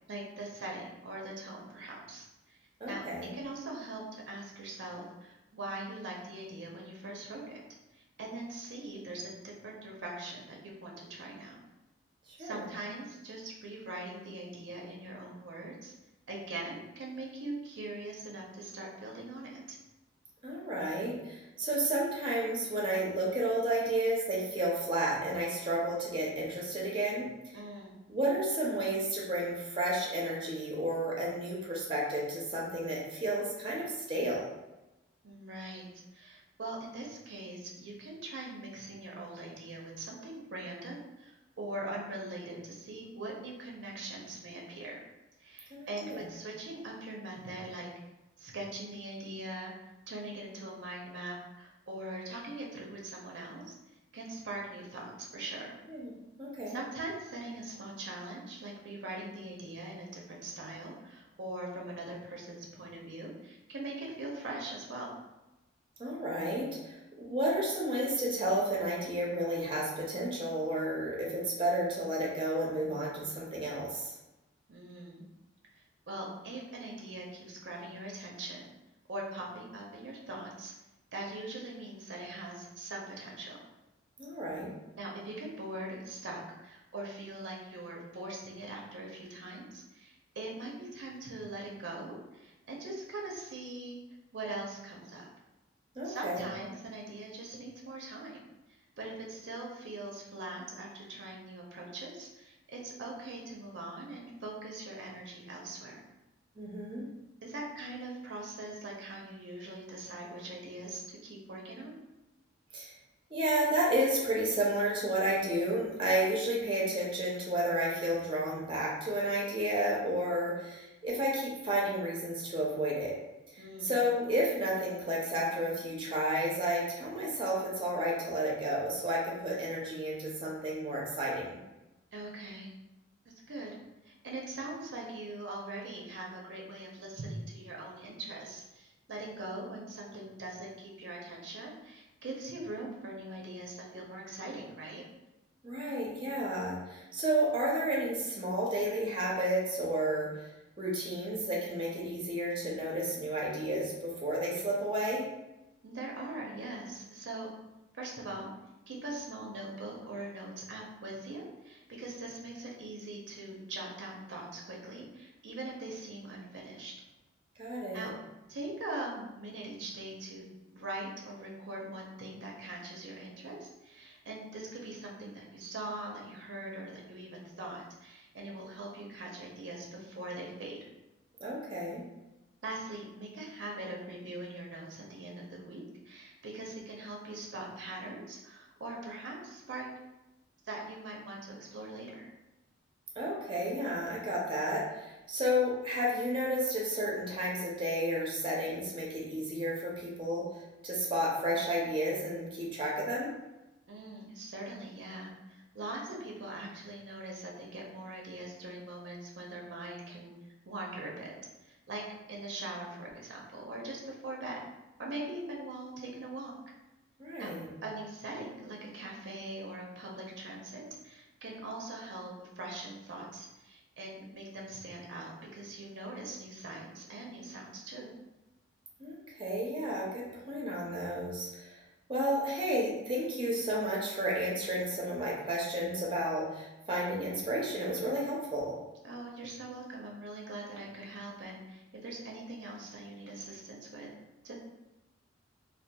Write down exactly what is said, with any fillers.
like the setting or the tone, perhaps. Now, it Okay. can also help to ask yourself why you liked the idea when you first wrote it, and then see if there's a different direction that you want to try now. Sure. Sometimes just rewriting the idea in your own words again can make you curious enough to start building on it. All right. So sometimes when I look at old ideas, they feel flat and I struggle to get interested again. Mm. What are some ways to bring fresh energy or a new perspective to something that feels kind of stale? Right. Well, in this case, you can try mixing your old idea with something random or unrelated to see what new connections may appear. Good And when idea. switching up your method, like sketching the idea, turning it into a mind map, or talking it through with someone else, can spark new thoughts for sure. Hmm, okay. Sometimes setting a small challenge, like rewriting the idea in a different style or from another person's point of view, can make it feel fresh as well. All right. What are some ways to tell if an idea really has potential or if it's better to let it go and move on to something else? Mm. Well, if an idea keeps grabbing your attention or popping up in your thoughts, that usually means that it has some potential. All right. Now, if you get bored, stuck, or feel like you're forcing it after a few times, it might be time to let it go and just kind of see what else comes up. Okay. Sometimes an idea just needs more time, but if it still feels flat after trying new approaches, it's okay to move on and focus your energy elsewhere. Mm-hmm. Is that kind of process like how you usually decide which ideas to keep working on? Yeah, that is pretty similar to what I do. I usually pay attention to whether I feel drawn back to an idea or if I keep finding reasons to avoid it. Mm, So, if nothing clicks after a few tries, I tell myself it's all right to let it go so I can put energy into something more exciting. okay, that's good. And it sounds like you already have a great way of listening to your own interests. Letting go when something doesn't keep your attention gives you room for new ideas that feel more exciting, right? Right, yeah. So, are there any small daily habits or routines that can make it easier to notice new ideas before they slip away? There are, yes. So, first of all, keep a small notebook or a notes app with you because this makes it easy to jot down thoughts quickly, even if they seem unfinished. Got Now, it. take a minute each day to write or record one thing that catches your interest. And this could be something that you saw, that you heard, or that you even thought, and it will help you catch ideas before they fade. Okay. Lastly, make a habit of reviewing your notes at the end of the week because it can help you spot patterns or perhaps spark that you might want to explore later. Okay, yeah, I got that. So, have you noticed if certain times of day or settings make it easier for people to spot fresh ideas and keep track of them? Mm, certainly, yeah. Lots of people actually notice that they get more ideas during moments when their mind can wander a bit, like in the shower, for example, or just before bed, or maybe even while taking a walk. Now, Right. a new setting like a cafe or a public transit can also help freshen thoughts and make them stand out because you notice new sights and new sounds too. Okay, yeah, good point on those. Well, hey, thank you so much for answering some of my questions about finding inspiration. It was really helpful. Oh, you're so welcome. I'm really glad that I could help. And if there's anything else that you need assistance with, just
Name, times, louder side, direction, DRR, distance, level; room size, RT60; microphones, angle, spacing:
voice 1, 0.1-2.6 2.9-3.0 3.3-7.6 7.9-11.6 12.4-15.9 16.3-19.8 27.5-28.0 35.2-45.0 45.4-47.9 48.4-49.7 50.1-53.6 54.1-55.7 56.7-65.1 74.7-75.3 76.1-78.6 79.1-80.7 81.1-83.6 85.0-94.0 94.3-95.3 96.0-98.4 99.0-106.0 107.4-111.9 123.6-123.9 132.1-132.7 133.5-133.8 134.1-145.0 155.8-157.5 157.9-158.5 158.9-166.9 167.9-168.1 168.5-170.4 170.7-180.8 182.6-189.8 190.6-192.3 203.9-210.3 210.7-211.4 211.6-212.0 212.3-214.6 215.0-216.5 217.4-217.5 217.8-228.1 239.0-244.1 244.4-244.5, right 2 dB, 80° right, -1 dB, 0.5 m, -42 dB
voice 2, 2.8-3.3 12.3-12.7 20.4-27.6 28.1-34.5 45.7-46.3 55.9-56.1 56.4-56.8 66.0-74.1 84.2-84.7 96.0-96.4 106.6-107.1 112.7-112.9 113.3-123.1 123.5-131.6 145.6-150.5 150.8-155.3 167.6-168.1 181.4-182.0 193.2-200.5 200.8-203.3 217.2-217.7 229.0-231.8 232.1-238.8, right 1 dB, 30° right, -3 dB, 0.5 m, -32 dB
2.7 x 2.2 x 2.2 m, 0.98 s
head